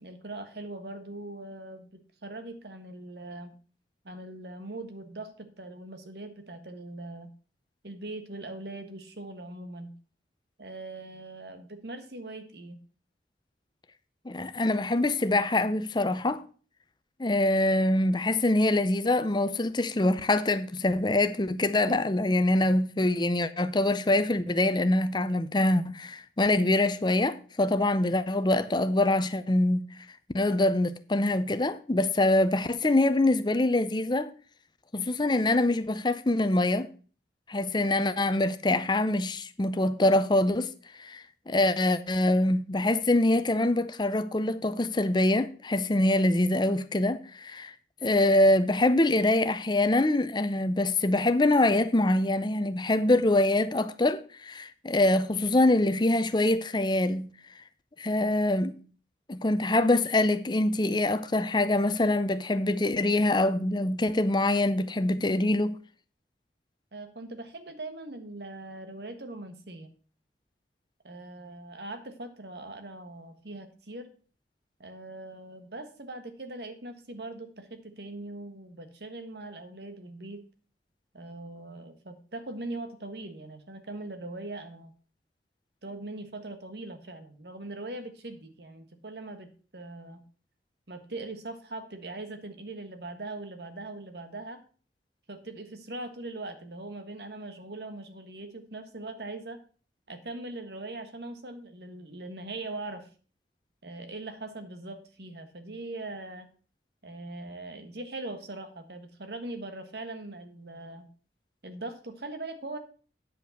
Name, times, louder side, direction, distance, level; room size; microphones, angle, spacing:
voice 1, 0.0-3.5 4.0-7.3 7.8-9.9 10.6-12.8 66.9-69.9 71.0-74.1 74.8-80.4 81.1-84.9 85.8-90.2 90.9-94.6 95.3-99.6 100.1-103.1 103.8-106.5 107.0-111.1 111.6-112.8, right 2 dB, 65° right, 1.5 m, -41 dB
voice 2, 14.3-16.4 17.2-29.8 30.3-34.3 34.9-36.9 37.5-40.7 41.0-47.7 48.0-57.3 58.0-58.7 59.3-65.8, left 2 dB, 25° left, 0.6 m, -24 dB
9.5 x 5.4 x 6.5 m
head